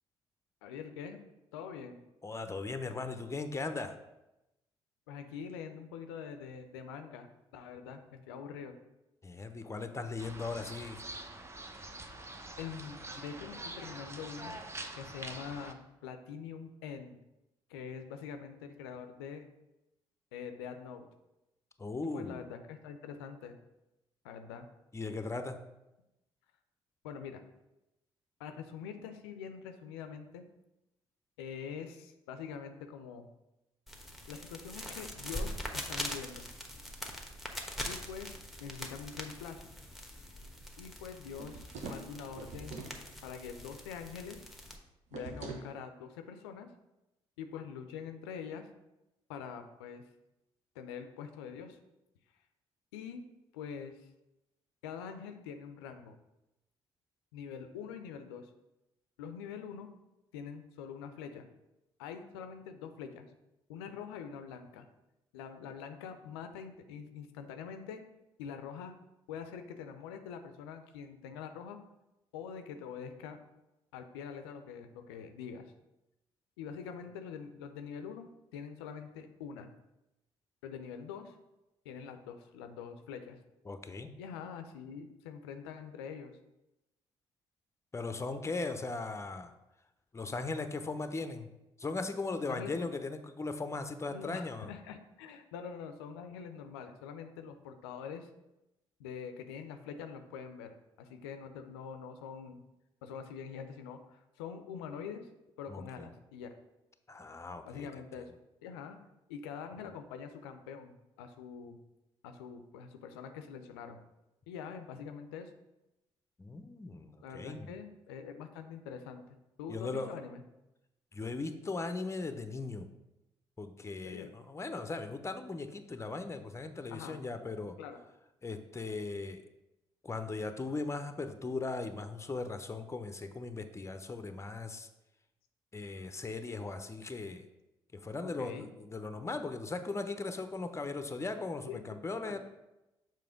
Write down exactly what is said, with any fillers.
Ariel, ¿qué? ¿Todo bien? Hola, ¿todo bien, mi hermano? ¿Y tú qué? ¿En qué andas? Pues aquí leyendo un poquito de, de, de manga, la verdad, estoy aburrido. Mierda, ¿y cuál estás leyendo ahora sí? En, de hecho, me estoy terminando uno que se llama Platinum End, que es básicamente el creador de eh, Death Note. Y pues la Uh, verdad es que está interesante, la verdad. ¿y de qué trata? Bueno, mira, para resumirte así bien resumidamente, es básicamente como la situación es que Dios está muriendo y pues necesitan un reemplazo. Y pues Dios manda una orden para que doce ángeles vayan a buscar a doce personas y pues luchen entre ellas para pues tener el puesto de Dios. Y pues cada ángel tiene un rango, nivel uno y nivel dos. Los nivel uno tienen solo una flecha. Hay solamente dos flechas, una roja y una blanca. La, la blanca mata in- in- instantáneamente y la roja puede hacer que te enamores de la persona quien tenga la roja o de que te obedezca al pie de la letra lo que, lo que digas. Y básicamente los de, los de nivel uno tienen solamente una. Los de nivel dos tienen las dos, las dos flechas. Ok. Y ajá, así se enfrentan entre ellos. ¿Pero son qué? O sea, ¿los ángeles qué forma tienen? ¿Son así como los de Son el, Evangelion que tienen culo de formas así todas no, extrañas? no, no, no, son ángeles normales. Solamente los portadores de, que tienen las flechas los pueden ver. Así que no, te- no, no son, no son así bien gigantes, sino son humanoides, pero con Ok. alas. Y ya, Ah, ok, te básicamente eso. entiendo. Y, ajá, y cada ángel acompaña a su campeón, a su, a su, pues, a su persona que seleccionaron. Y ya, es básicamente eso. Mm, La ok. verdad es que es, es bastante interesante. ¿Tú, Yo, tú has de visto lo- anime? yo he visto anime desde niño, ¿En porque, serio? bueno, o sea, me gustan los muñequitos y la vaina que pasan en televisión Ajá, ya, pero claro. este, cuando ya tuve más apertura y más uso de razón, comencé como a investigar sobre más eh, series o así que, que fueran de Ok. lo, de lo normal, porque tú sabes que uno aquí creció con los Caballeros Zodiacos, con los Sí, sí, Supercampeones, claro.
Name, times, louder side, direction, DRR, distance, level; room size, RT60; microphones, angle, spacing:
voice 1, 0.6-1.2 1.5-2.0 5.1-7.3 7.5-8.0 8.3-8.7 12.6-14.6 14.9-17.2 17.7-19.5 20.3-21.1 22.1-23.6 24.2-24.7 27.0-27.4 28.4-30.4 31.4-33.3 34.3-36.5 37.8-38.3 38.6-39.6 40.8-42.8 43.2-44.5 45.1-46.7 47.4-48.7 49.3-50.1 50.7-51.8 52.9-53.2 53.5-54.0 54.8-56.1 57.3-58.5 59.2-59.9 60.3-61.5 62.0-63.3 63.7-64.9 65.3-68.0 68.4-69.0 69.3-71.8 72.3-73.4 73.9-75.7 76.6-79.7 80.6-81.3 81.8-83.4 84.2-86.3 92.5-92.9 94.1-98.3 99.0-102.6 103.0-105.3 105.6-106.5 107.7-108.3 108.6-109.0 109.3-111.8 112.2-114.0 114.5-115.5 117.2-119.2 119.6-120.4 124.0-124.3 126.9-127.2 127.8-128.0 138.2-138.7 141.7-141.8 142.2-142.4, left 7 dB, 80° left, 7 dB, 0.5 m, -44 dB
voice 2, 2.2-4.0 9.2-11.0 21.8-22.5 24.9-25.6 83.7-84.2 87.9-89.5 90.1-91.5 91.8-94.7 105.7-106.1 107.1-107.9 116.4-117.8 119.7-120.1 121.1-122.9 123.6-127.8 128.4-129.4 130.0-134.9 135.7-137.4 137.9-142.4, left 3 dB, 20° left, 9 dB, 0.7 m, -38 dB
sound 1, 10.2-15.7, right 2 dB, 20° right, 0.8 m, -45 dB
sound 2, 33.9-44.8, equal, ahead, 1.2 m, -43 dB
sound 3, 41.3-43.0 45.1-45.7, right 4 dB, 60° right, 0.9 m, -44 dB
6.8 x 3.1 x 5.0 m, 0.93 s
hypercardioid pair, 45°, 13 cm